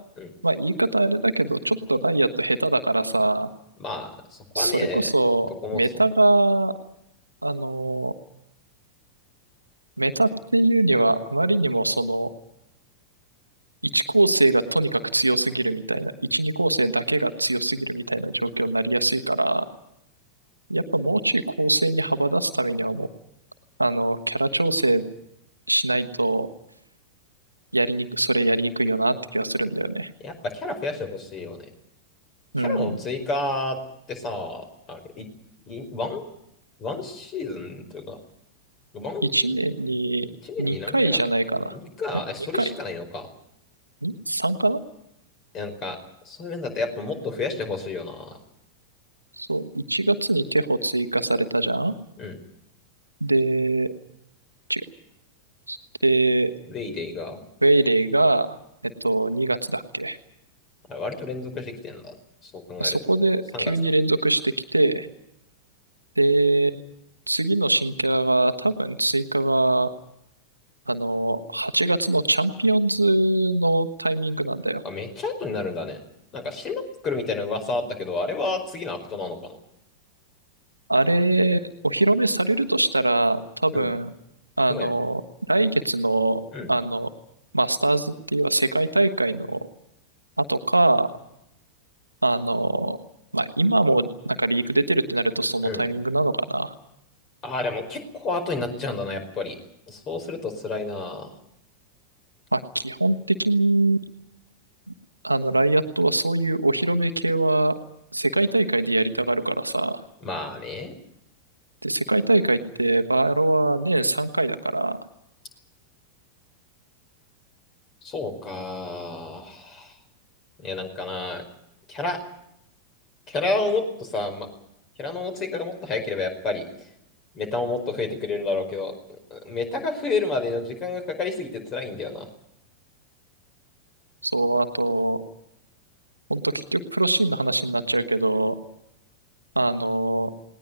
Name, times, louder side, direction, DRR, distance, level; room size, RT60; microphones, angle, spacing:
voice 1, 0.4-3.5 4.5-6.7 7.4-8.1 10.0-12.3 13.8-19.6 20.7-23.1 23.8-25.0 25.7-26.5 27.7-30.1 32.5-33.0 39.2-40.3 40.6-41.8 42.1-42.2 42.5-42.7 44.0-44.8 49.4-51.9 53.2-53.9 54.7-54.8 55.7-55.8 56.0-56.5 57.6-58.6 58.8-60.2 62.8-65.1 66.2-66.8 67.3-69.9 70.9-74.8 80.9-84.1 84.6-85.2 85.5-86.4 86.7-87.1 87.5-89.6 90.4-91.1 92.2-93.0 93.3-96.7 102.5-104.0 105.2-107.7 108.1-110.0 111.8-115.0 134.2-135.2 136.3-138.6 139.5-140.3, right 2 dB, 85° right, 8 dB, 1.3 m, -22 dB
voice 2, 3.8-4.1 4.5-5.1 5.4-5.8 30.2-31.6 32.6-33.8 34.1-35.3 35.7-36.2 36.8-38.2 38.9-39.3 40.4-41.2 41.7-43.3 45.5-46.0 46.2-48.4 52.2-52.4 56.7-57.4 60.9-62.1 62.4-63.0 63.5-63.7 74.8-76.0 76.3-79.6 83.7-83.9 84.7-84.9 86.5-86.7 95.6-95.9 97.4-99.6 99.9-101.3 110.2-110.9 118.0-119.9 120.6-121.4 121.9-122.2 123.3-124.5 125.0-126.6 127.3-128.9 129.3-132.3, left 3 dB, 30° left, 9 dB, 5.0 m, -30 dB
19.5 x 19.0 x 9.4 m, 0.80 s
figure-of-eight pair, 90°, 0 cm